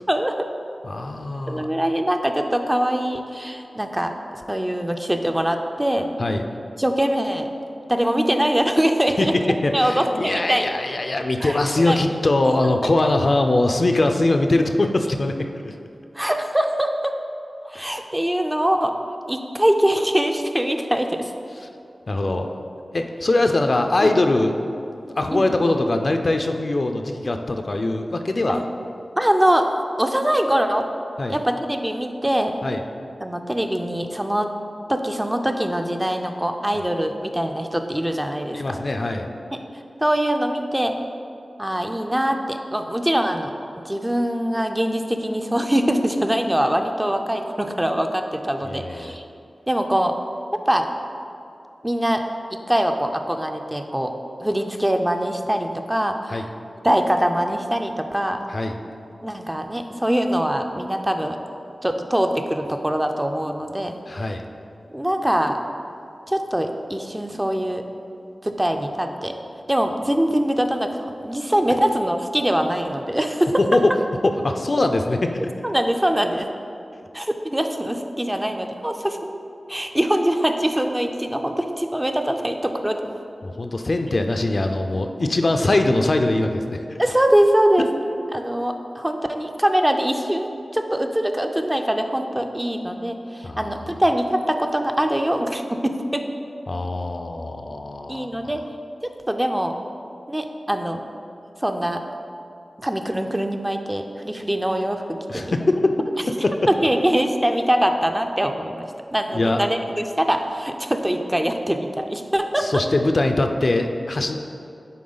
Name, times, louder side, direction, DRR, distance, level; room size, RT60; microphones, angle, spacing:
voice 1, 0.9-1.7 6.2-6.4 9.2-9.3 9.6-15.7 17.7-17.9 22.1-22.5 22.9-24.5 25.2-28.6 31.2-31.4 32.6-32.8 38.5-39.3 48.7-49.1 56.3-56.4 58.5-58.8 64.1-64.4 73.7-73.9 74.2-75.4 83.4-86.8 93.4-93.8 96.7-98.3 105.3-106.1 106.4-106.6 109.3-109.6 112.6-114.4, left 2 dB, 55° left, 5 dB, 0.4 m, -22 dB
voice 2, 1.5-6.1 6.8-7.5 7.9-10.8 11.4-12.0 16.1-17.1 17.6-18.9 19.3-21.3 24.0-24.1 25.3-25.5 28.5-28.6 29.2-29.7 30.0-30.9 31.3-32.5 33.2-34.5 34.9-38.8 39.5-39.6 40.0-41.0 41.6-43.5 43.8-49.2 49.7-50.2 50.5-50.9 51.8-52.2 52.5-54.1 54.4-56.5 56.8-58.4 59.2-61.4 61.8-63.9 64.2-64.3 64.9-65.6 66.3-67.8 68.4-69.3 69.7-73.6 75.6-76.5 77.1-79.3 79.7-83.0 87.0-87.8 88.3-96.3 98.1-98.6 99.0-99.7 100.3-101.0 101.6-102.0 102.8-105.5 106.7-112.8, right 1 dB, 15° right, 5 dB, 0.4 m, -23 dB
8.6 x 3.6 x 3.9 m, 2.6 s
wide cardioid pair, 60°, 0 cm